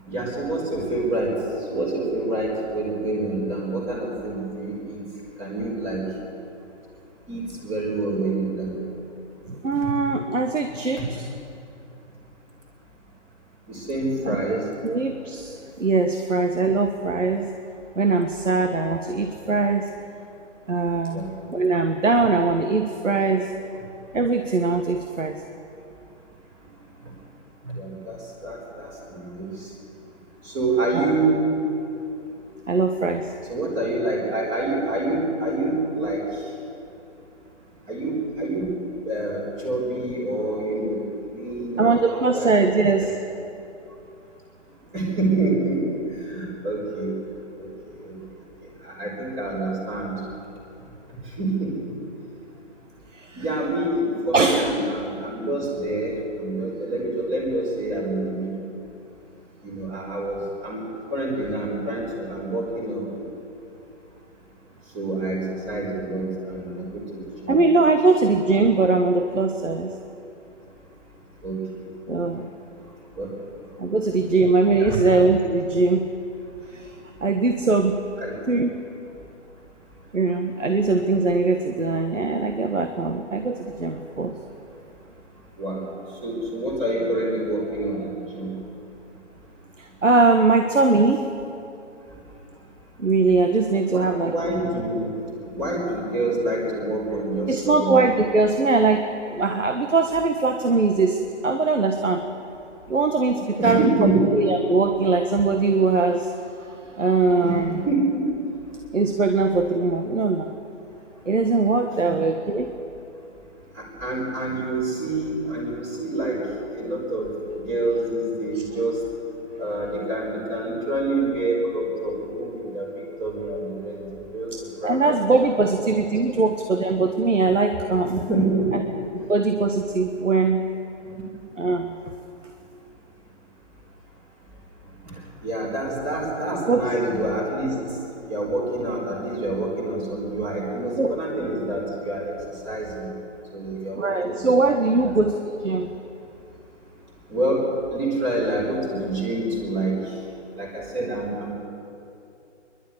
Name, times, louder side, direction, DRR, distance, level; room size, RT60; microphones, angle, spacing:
voice 1, 0.1-1.3 1.7-5.0 5.4-6.0 7.3-8.8 13.7-14.6 21.1-21.3 27.8-28.2 28.4-29.5 30.5-31.4 33.5-36.2 37.9-38.7 39.1-41.0 41.3-42.5 43.0-43.1 44.9-45.8 46.3-47.1 47.6-47.7 48.0-48.2 48.8-50.1 51.4-51.7 53.3-56.1 56.4-58.6 59.6-60.8 61.1-63.0 64.9-65.4 65.7-67.6 71.4-71.6 73.2-73.3 74.8-75.0 78.2-78.3 85.6-85.8 86.2-88.5 93.9-95.1 95.5-98.0 103.6-104.2 107.4-108.3 112.1-112.2 113.8-116.4 116.7-117.3 117.7-119.0 119.6-122.9 123.2-125.1 125.4-125.7 128.1-128.7 135.4-137.8 138.3-142.3 142.6-143.1 143.5-145.1 147.3-147.6 147.9-150.0 150.6-151.5, right 2 dB, 15° right, -2 dB, 4.1 m, -27 dB
voice 2, 9.5-11.3 14.2-17.5 18.0-19.9 20.7-23.5 24.1-25.4 27.7-27.8 30.9-31.1 32.7-33.3 41.8-43.1 53.1-53.4 54.3-54.7 67.5-69.9 72.1-72.5 73.8-76.1 76.7-76.9 77.2-78.0 78.5-78.9 80.1-84.3 89.8-91.3 93.0-94.3 97.5-99.1 99.3-101.2 101.4-102.2 102.9-103.9 104.3-106.3 107.0-107.8 108.9-110.5 111.3-112.7 124.5-124.6 124.8-128.3 129.1-130.6 131.6-132.0 136.7-136.9 141.0-141.1 143.9-145.9, right 3 dB, 85° right, 6 dB, 1.5 m, -21 dB
23.5 x 12.0 x 9.8 m, 2.7 s
figure-of-eight pair, 150°, 36 cm